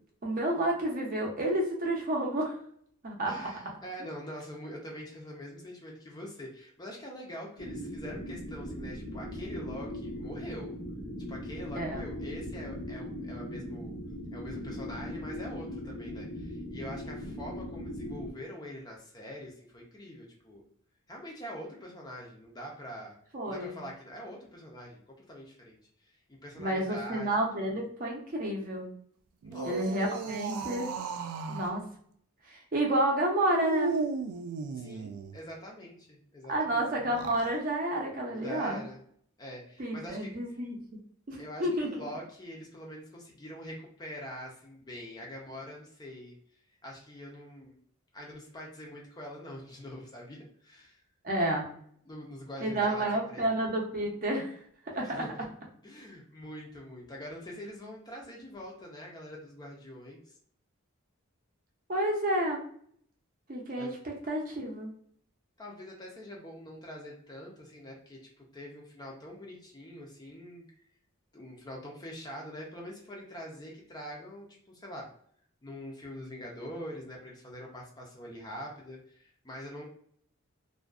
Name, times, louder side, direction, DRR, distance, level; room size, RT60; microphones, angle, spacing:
voice 1, 0.2-2.5 3.0-3.5 11.8-12.0 23.3-23.8 26.6-28.9 29.6-30.9 31.5-31.8 32.5-33.9 36.5-38.9 39.8-41.0 41.3-41.9 51.2-51.7 52.6-54.5 54.9-55.3 61.9-62.6 63.5-64.9, right 1 dB, 40° right, 0 dB, 0.5 m, -30 dB
voice 2, 3.3-10.7 11.3-13.9 14.3-20.6 21.1-23.2 23.4-26.2 26.4-27.8 29.4-29.8 30.2-30.4 34.8-36.8 38.4-39.0 39.4-40.6 41.4-46.4 46.8-47.8 48.1-51.0 52.1-53.4 55.0-55.4 55.8-60.4 63.8-63.9 65.6-70.7 71.3-75.1 75.6-79.8, equal, 20° left, -2 dB, 0.4 m, -44 dB
sound 1, 7.6-18.3, equal, 85° left, 0.9 m, -39 dB
sound 2, 29.4-31.7 33.6-35.4 37.0-37.5, right 4 dB, 85° right, 0.3 m, -35 dB
2.5 x 2.2 x 2.3 m, 0.62 s
head